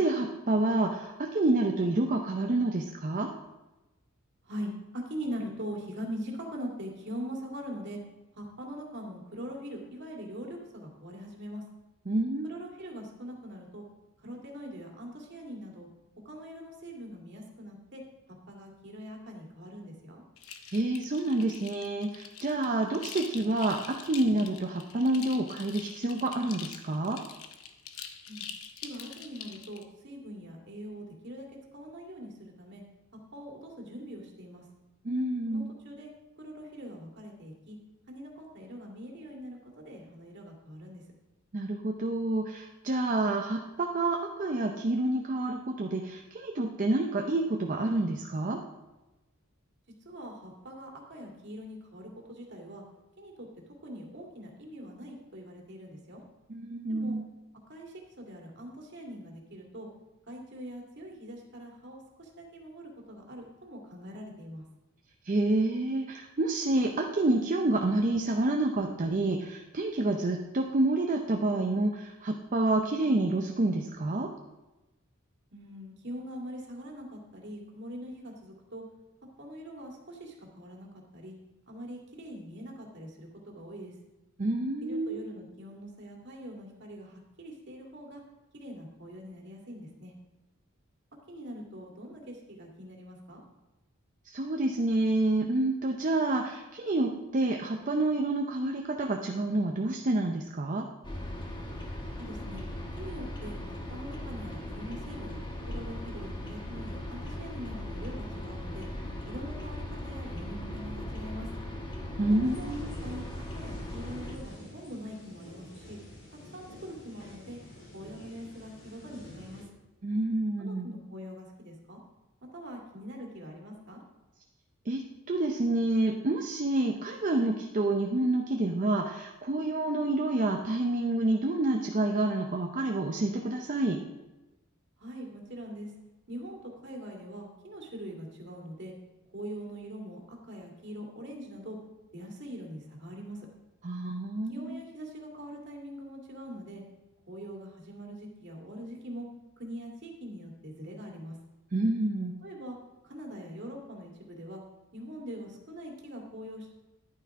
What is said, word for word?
い葉っぱは秋になると色が変わるのですか？はい、秋になると日が短くなって気温も下がるので、葉っぱの中のクロロフィル、いわゆる葉緑素が壊れ始めます。うーん。クロロフィルが少なくなると、カロテノイドやアントシアニンなど他の色の成分が見やすくなって、葉っぱが黄色や赤に変わるんですよ。ええ、そうなんですね。じゃあ、どうして木は秋になると葉っぱの色を変える必要があるんですか？うん、木は秋になると水分や栄養をできるだけ使わないようにするため、葉っぱを落とす準備をしています。うーこのん。途中でクロロフィルが分かれていき、葉に残った色が見えるようになることで葉の色が変わるんです。なるほど。じゃあ、葉っぱが赤や黄色に変わることで、木にとって何かいいことがあるんですか？実は葉っぱが赤や黄色に変わること自体は木にとって特に大きな意味はないと言われているんですよ。うーでも、ん。赤い色素であるアントシアニンができると、害虫や強い日差しから葉を少しだけ守ることがあるとも考えられています。へえ。もし秋に気温があまり下がらなかったり、天気がずっと曇りだった場合も、葉っぱはきれいに色づくんですか？うん、気温があまり下がらなかったり、曇りの日が続くと、葉っぱの色が少ししか変わらなかったり、あまり綺麗に見えなかったりすることが多いです。うー昼とん。夜の気温の差や太陽の光がはっきりしている方が綺麗な紅葉になりやすいんですね。秋になるとどんな景色が気になりますか？そうですね。うんと、じゃあ、日によって葉っぱの色の変わり方が違うのはどうしてなんですか？そうですね。木によって葉っぱの中にある色の成分、クロロフィル、ケイトノール、アントシアニンなどの量が違うので、色の変わり方や色の見た目が違います。うーん。例えば、その赤や黄色の色がほとんどない木もありますし、たくさん作る木もあるので、紅葉の様子が人ごとに違います。うーどの木ん。の紅葉が好きですか？または気になる木はありますか？えっとですね、もし海外の木と日本の木では、紅葉の色やタイミングにどんな違いがあるのか分かれば教えてください。はい、もちろんです。日本と海外では木の種類が違うので、紅葉の色も赤や黄色、オレンジなど出やすい色に差があります。ああ。気温や日差しが変わるタイミングも違うので、紅葉が始まる時期や終わる時期も国や地域によってズレがあります。うん。例えば、カナダやヨーロッパの一部では、日本では少ない木が紅葉し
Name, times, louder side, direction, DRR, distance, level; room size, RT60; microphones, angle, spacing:
voice 1, 0.0-3.3 12.1-12.5 20.7-27.2 35.1-35.7 41.5-48.6 56.5-57.2 65.2-74.3 84.4-85.2 94.3-100.8 112.2-113.0 120.0-120.9 124.9-125.0 125.3-134.0 143.8-144.8 151.7-152.3, right 2 dB, 40° right, 2 dB, 0.6 m, -28 dB
voice 2, 4.4-8.0 8.3-11.6 12.4-13.8 14.2-15.9 16.2-18.0 18.5-20.2 28.3-28.5 28.8-31.5 31.7-32.8 33.3-34.6 35.5-36.1 36.4-37.8 38.1-41.0 50.1-52.8 53.2-53.5 53.8-56.2 56.9-57.2 57.7-59.9 60.3-64.6 75.5-78.8 79.4-81.4 81.7-83.9 84.8-88.2 88.5-90.1 91.3-93.4 102.2-102.6 103.0-105.3 105.7-108.9 109.2-111.5 112.2-112.7 113.0-113.3 113.6-116.0 116.5-117.6 117.9-119.6 120.6-122.0 122.5-124.0 135.0-135.9 136.3-138.9 139.3-141.8 142.1-143.5 144.5-146.8 147.3-149.3 149.6-151.4 152.4-152.8 153.0-154.6 154.9-156.7, equal, 55° right, 0 dB, 2.1 m, -42 dB
sound 1, 20.4-29.8, left 7 dB, 90° left, 0.8 m, -45 dB
sound 2, 101.0-114.4, left 1 dB, 20° left, 1.3 m, -38 dB
sound 3, 112.4-119.6, left 1 dB, 65° left, 3.9 m, -49 dB
10.5 x 9.2 x 3.6 m, 1.1 s
head